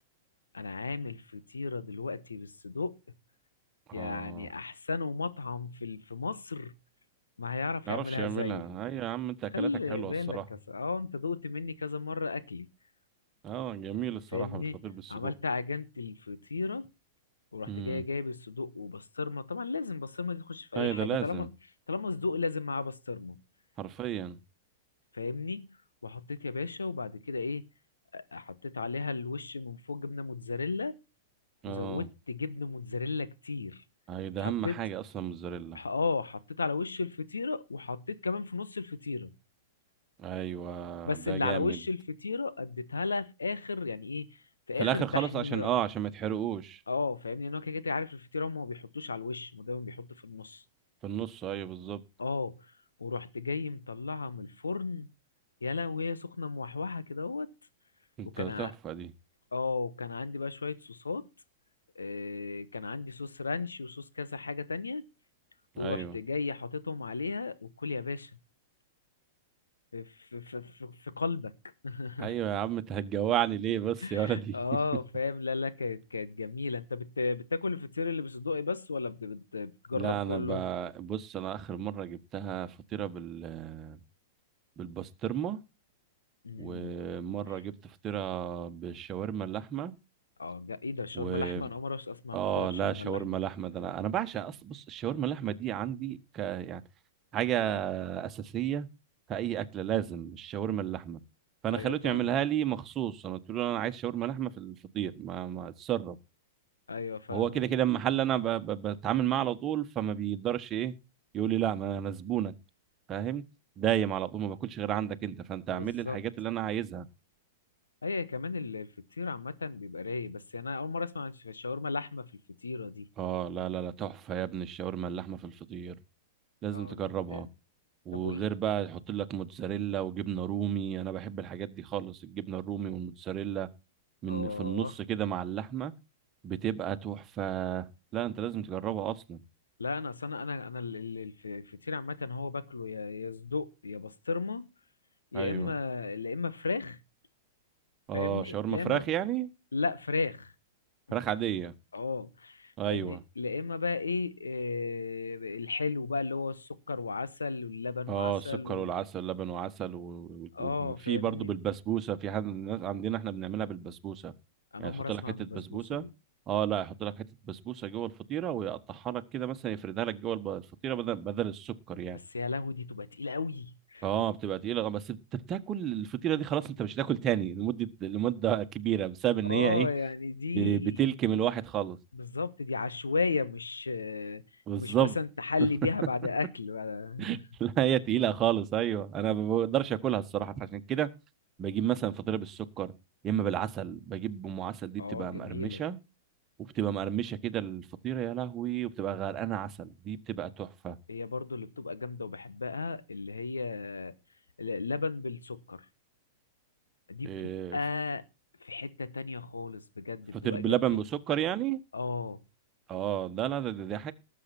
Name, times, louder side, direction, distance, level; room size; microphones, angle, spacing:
voice 1, 0.5-3.0 3.9-6.7 7.4-8.7 9.5-12.7 14.3-14.8 15.1-16.9 17.5-21.5 21.9-23.4 25.1-25.7 26.0-27.6 28.1-30.9 31.6-33.8 34.4-34.8 35.7-39.3 41.0-44.3 44.7-45.7 46.9-50.6 52.2-52.6 53.0-55.1 55.6-57.5 58.2-58.7 59.5-61.2 61.9-65.0 65.8-68.3 69.9-71.5 71.8-72.4 74.0-80.6 86.4-86.9 87.5-87.6 90.4-93.4 101.7-102.4 106.9-107.6 115.7-116.2 118.0-118.9 119.2-123.1 126.7-127.4 128.1-128.4 134.3-134.9 139.8-144.7 145.3-147.0 148.1-149.0 149.7-150.5 151.9-158.9 160.5-161.5 164.7-166.1 172.1-174.1 179.5-181.0 182.1-184.4 184.8-187.4 195.0-195.8 201.1-204.1 204.6-205.8 207.1-208.2 208.6-210.7 211.9-212.4, left 4 dB, 85° left, 1.2 m, -34 dB
voice 2, 3.9-4.5 7.9-10.4 13.4-15.3 17.7-18.0 20.7-21.5 23.8-24.4 31.6-32.1 34.1-35.8 40.2-41.8 44.8-46.8 51.0-52.0 58.2-59.1 65.8-66.1 72.2-74.5 79.9-84.0 84.8-85.6 86.6-87.7 88.0-89.9 91.1-91.7 92.3-96.8 97.3-98.9 99.3-101.2 101.6-106.2 107.3-110.9 111.3-112.5 113.1-113.4 113.8-117.1 123.2-126.0 126.6-127.5 128.0-133.7 134.2-135.9 136.4-139.4 145.3-145.7 148.1-149.5 151.1-151.7 152.8-153.2 158.1-164.3 164.8-166.0 166.5-172.2 174.0-175.2 175.5-179.9 180.5-182.0 184.7-185.2 187.2-191.1 191.6-192.9 193.2-196.0 196.6-201.0 207.2-207.8 210.4-211.8 212.9-214.1, right 10 dB, 30° right, 1.4 m, -32 dB
18.5 x 7.7 x 4.3 m
hypercardioid pair, 105°, 0 cm